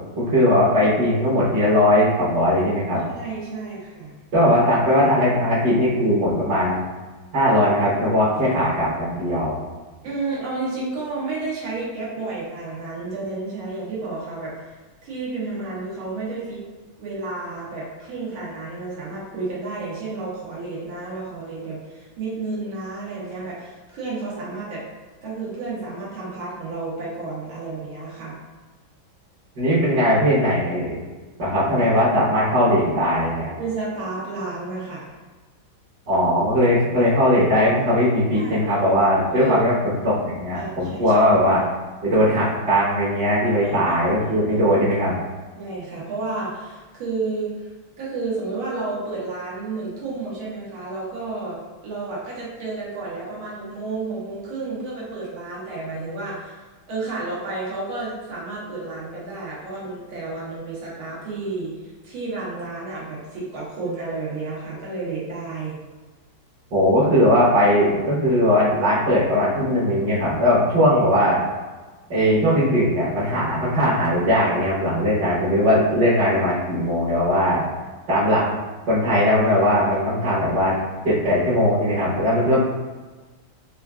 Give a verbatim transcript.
ก็คือแบบว่าไปทีก็หมดทีละร้อยสองร้อยเลยใช่ไหมครับใช่ใช่ค่ะก็แบบว่าตัดไปว่าทางไปทางอาทิตย์นี่คือหมดประมาณห้าร้อยครับเฉพาะแค่ขากลับอย่างเดียวอืมเอาจริงๆก็ไม่ได้ใช้แก๊ปบ่อยขนาดนั้นจะเน้นใช้อย่างที่บอกค่ะแบบที่พิมพ์ทำงานคือเขาไม่ได้ฟิกเวลาแบบเคร่งขนาดนั้นมันสามารถคุยกันได้อย่างเช่นเราขอเลทนะเราขอเลทแบบนิดนึงนะอะไรแบบเนี้ยแบบเพื่อนเขาสามารถแบบก็คือเพื่อนสามารถทำพาร์ทของเราไปก่อนอะไรแบบเนี้ยค่ะอันนี้เป็นงานประเภทไหนเหรอครับทำไมว่าสามารถเข้าเรียนได้เนี่ยเป็นสตาฟร้านนะคะอ๋อก็เลยก็เลยเข้าเรียนได้ตอนที่ปีปีใช่ไหมครับแบบว่าด้วยความที่ฝนตกอย่างเงี้ยผมกลัวว่าแบบว่าจะโดนหักกลางอย่างเงี้ยที่ไปสายก็คือไม่โดนใช่ไหมครับใช่ค่ะเพราะว่าคือก็คือสมมติว่าเราเปิดร้านหนึ่งทุ่มใช่ไหมคะเราก็เราอะก็จะเจอกันก่อนแล้วประมาณหกโมงหกโมงครึ่งเพื่อไปเปิดร้านแต่หมายถึงว่าเออขาดเราไปเขาก็สามารถเปิดร้านกันได้อะเพราะว่ามีแต่ละวันมันมีสตาฟที่ที่รันร้านอะแบบสิบกว่าคนอะไรแบบเนี้ยค่ะก็เลยเลทได้โอ้ก็คือว่าไปก็คือว่าร้านเปิดประมาณทุ่มหนึ่งอย่างเงี้ยครับแล้วช่วงแบบว่าไอ้ช่วงดึกๆเนี่ยปัญหาค่อนข้างหายากอย่างเงี้ยหลังเลิกงานจะรู้ว่าเลิกงานประมาณกี่โมงเดี๋ยวว่าตามหลักคนไทยแล้วแบบว่ามันต้องทำแบบว่าเจ็ดแปดชั่วโมงใช่ไหมครับแล้วมันก็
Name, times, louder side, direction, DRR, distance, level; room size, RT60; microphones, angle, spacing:
voice 1, 0.2-3.0 4.3-6.9 7.3-9.6 29.6-31.0 31.4-33.5 36.1-41.6 42.0-45.1 66.7-71.4 72.1-77.6 78.1-78.5 78.9-80.8 81.0-82.6, equal, 60° right, -11 dB, 1.6 m, -19 dB
voice 2, 3.1-4.2 10.0-16.6 17.0-24.8 25.2-28.4 31.8-31.9 33.6-35.2 38.3-38.7 39.3-39.6 40.6-41.3 43.6-43.9 44.5-44.6 45.5-47.7 48.0-56.6 56.9-61.7 62.0-65.8, right 3 dB, 85° right, -7 dB, 1.9 m, -31 dB
4.4 x 2.3 x 2.3 m, 1.3 s
omnidirectional pair, 2.2 m